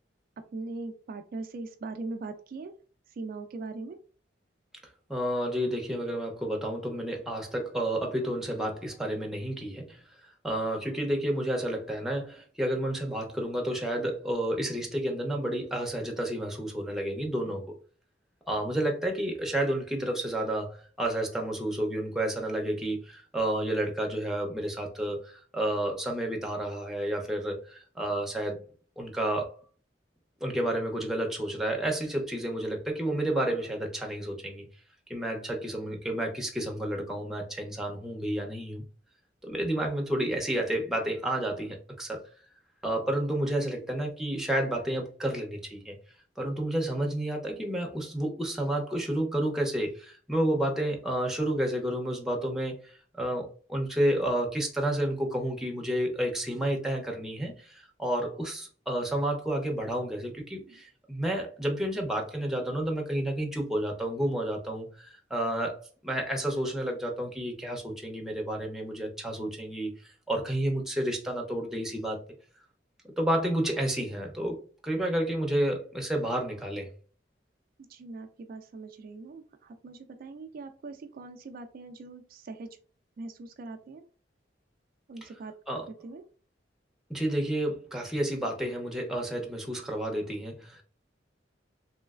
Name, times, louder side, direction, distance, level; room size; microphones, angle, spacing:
voice 1, 0.5-2.7 3.2-4.0 60.7-60.8 77.8-82.7 83.2-84.0 85.1-85.5 86.0-86.2, right 3 dB, 50° right, 0.3 m, -41 dB
voice 2, 5.1-17.7 18.5-28.6 29.0-29.5 30.4-34.7 35.1-38.8 39.4-42.2 42.8-46.0 46.4-69.9 70.3-72.2 73.0-76.9 85.2-85.3 85.7-85.9 87.1-90.8, right 1 dB, ahead, 0.7 m, -30 dB
3.1 x 3.0 x 2.3 m
head